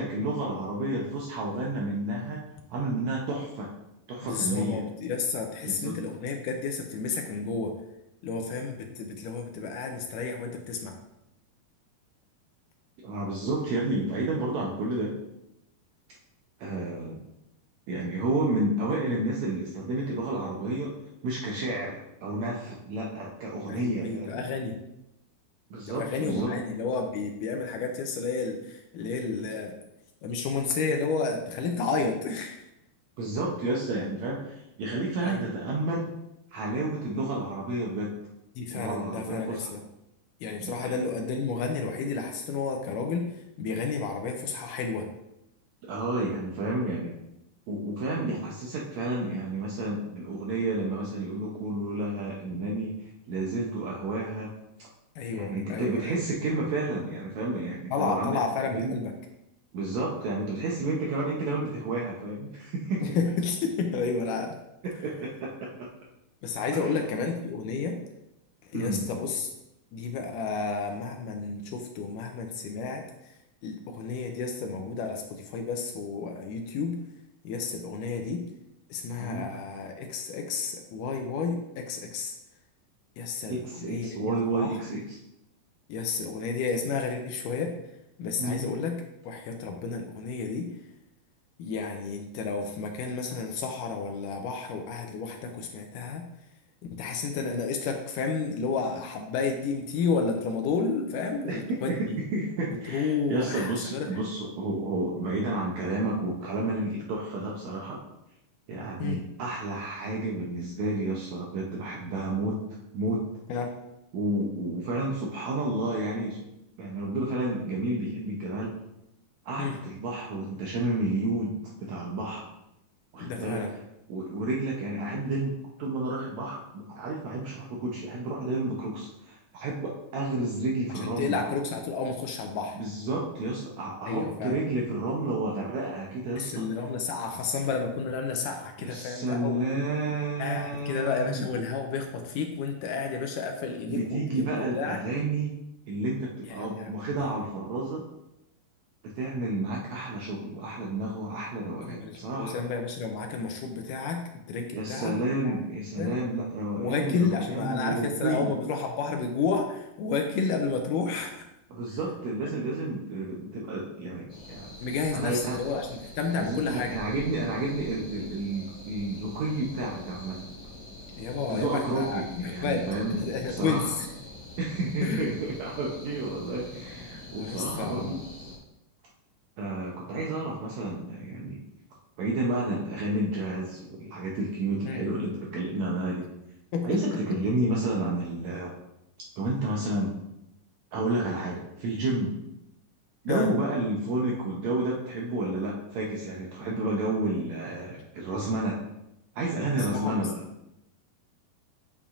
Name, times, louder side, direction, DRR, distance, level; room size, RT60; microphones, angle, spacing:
voice 1, 0.0-2.4 2.7-3.7 4.1-4.8 5.6-5.9 13.0-15.1 16.6-17.2 17.9-20.9 21.2-24.4 25.7-26.5 33.2-36.1 36.5-38.1 38.7-39.7 40.6-40.9 45.8-47.1 47.7-54.6 55.3-58.4 58.7-58.9 59.7-63.2 64.8-65.7 66.7-67.0 68.7-69.1 79.2-79.5 83.5-85.2 88.4-88.6 101.5-108.0 108.7-112.6 112.9-113.3 114.1-116.4 116.8-118.8 119.4-122.4 123.1-123.6 124.1-131.4 132.7-136.6 138.8-141.5 143.9-145.5 145.9-148.0 149.0-152.6 154.7-158.5 161.7-164.7 165.1-165.6 166.4-170.5 171.5-173.2 173.5-174.0 174.6-178.2 179.6-181.6 182.2-186.2 186.8-188.7 189.4-190.2 190.9-192.3 193.2-198.8 199.3-200.4, right 2 dB, 80° right, -2 dB, 1.6 m, -31 dB
voice 2, 4.2-7.7 8.2-11.0 23.6-24.8 25.9-29.7 30.2-32.6 35.2-35.4 38.6-39.8 40.4-43.3 43.6-45.1 55.2-56.2 57.9-59.1 63.0-64.5 66.4-68.0 68.7-69.5 69.9-73.0 73.6-77.0 77.5-78.4 78.9-82.3 83.2-84.7 85.9-87.7 88.2-88.9 89.3-90.7 91.6-96.2 96.9-102.2 102.9-104.1 109.0-109.2 113.5-113.7 119.6-119.7 123.2-123.7 131.0-132.8 134.1-134.6 136.4-139.6 140.4-145.0 146.5-146.9 147.2-147.3 151.8-154.2 154.5-155.1 155.5-155.6 156.0-156.1 156.8-161.4 164.8-165.9 166.2-167.0 171.2-172.8 173.1-174.0 175.0-175.3 177.4-178.1 184.9-185.0 186.7-187.0 193.3-193.5 199.7-200.3, left 5 dB, 80° left, 4 dB, 1.9 m, -31 dB
sound 1, 164.3-178.6, left 1 dB, 25° left, 2.2 m, -45 dB
7.1 x 6.9 x 2.5 m, 0.86 s
omnidirectional pair, 4.2 m